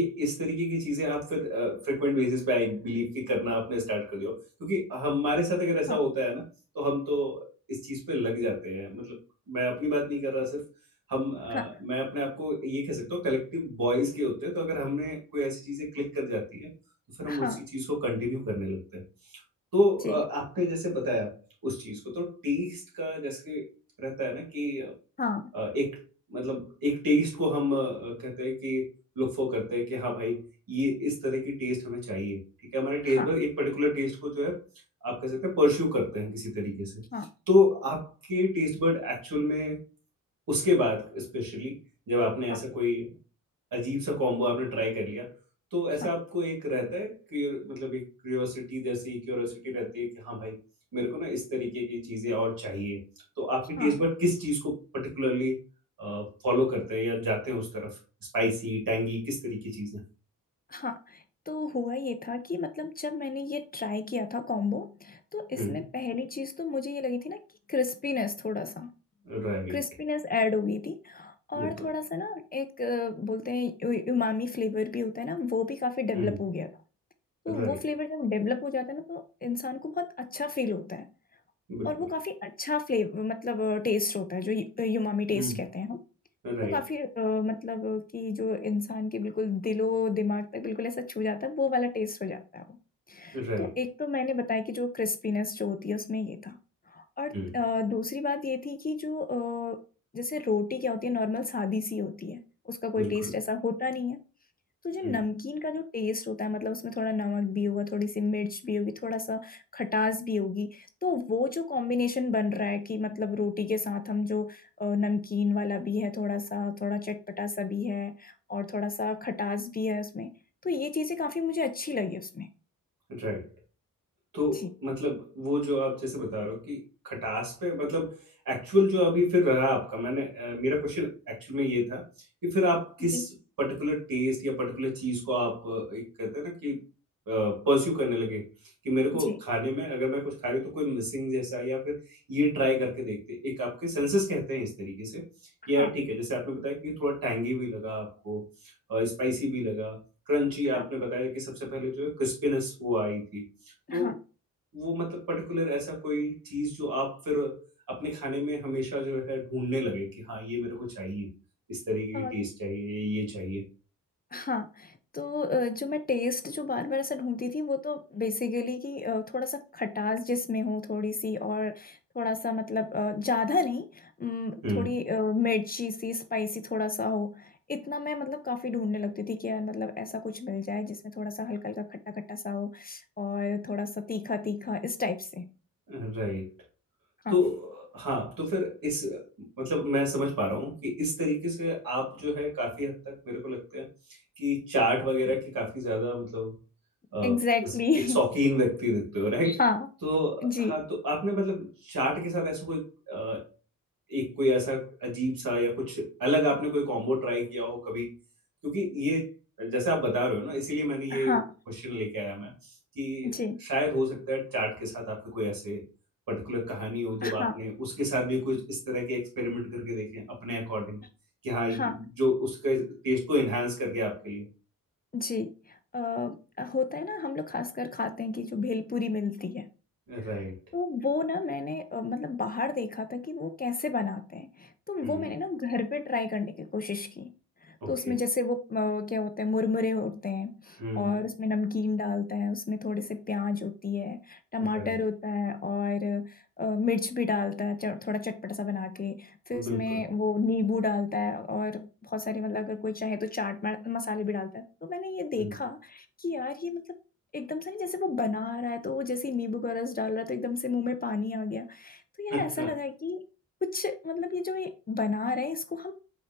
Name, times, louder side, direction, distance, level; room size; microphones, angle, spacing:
voice 1, 0.0-4.3 4.6-6.4 6.7-9.1 9.5-10.6 11.1-16.7 17.2-17.5 17.7-19.0 19.7-23.7 24.0-24.9 25.5-26.0 26.3-30.4 30.7-32.4 32.7-34.6 35.0-36.9 37.5-39.8 40.5-41.7 42.1-43.1 43.7-45.3 45.7-50.5 50.9-53.0 53.4-55.6 56.0-57.9 58.3-60.0 65.6-65.8 69.3-69.8 71.5-71.9 76.1-76.4 77.5-77.8 81.7-81.9 85.3-85.5 86.4-86.8 93.3-93.7 97.3-97.5 103.0-103.3 105.0-105.2 123.1-123.5 124.3-126.8 127.0-132.0 132.4-133.3 133.6-136.8 137.3-138.5 138.8-145.2 145.7-148.4 148.9-150.0 150.3-153.5 153.9-154.1 154.7-157.6 157.9-161.3 161.7-163.6 174.6-174.9 185.9-186.4 187.3-189.2 189.6-193.9 194.4-196.5 197.1-197.3 198.1-199.6 200.0-203.4 204.1-208.1 208.6-209.2 209.6-211.4 211.8-212.5 213.0-213.3 213.6-215.8 216.3-221.0 221.4-224.5 230.1-230.5 235.0-235.3 237.8-238.2 240.8-241.2 244.7-245.0 249.5-250.0 255.4-255.5 262.3-262.7, left 1 dB, 80° right, 2.0 m, -29 dB
voice 2, 17.3-17.6 20.0-20.2 25.2-25.5 33.0-33.3 37.1-37.3 53.8-54.0 60.7-67.4 67.7-68.9 69.7-76.7 77.5-81.1 81.8-86.0 86.7-92.8 93.1-96.6 96.9-99.8 100.1-104.2 104.8-120.3 120.6-122.5 124.6-124.7 133.1-133.2 139.2-139.4 145.8-145.9 150.7-150.9 153.9-154.2 162.1-162.3 164.3-185.5 187.2-187.4 197.2-198.2 199.4-199.9 200.4-200.7 211.1-211.4 213.2-213.6 217.2-217.5 221.7-221.9 225.1-229.7 230.2-230.4 230.7-237.3 237.6-256.8 257.3-263.2 263.6-265.9, left 4 dB, 25° left, 0.5 m, -31 dB
5.0 x 2.9 x 2.7 m
cardioid pair, 75°, 34 cm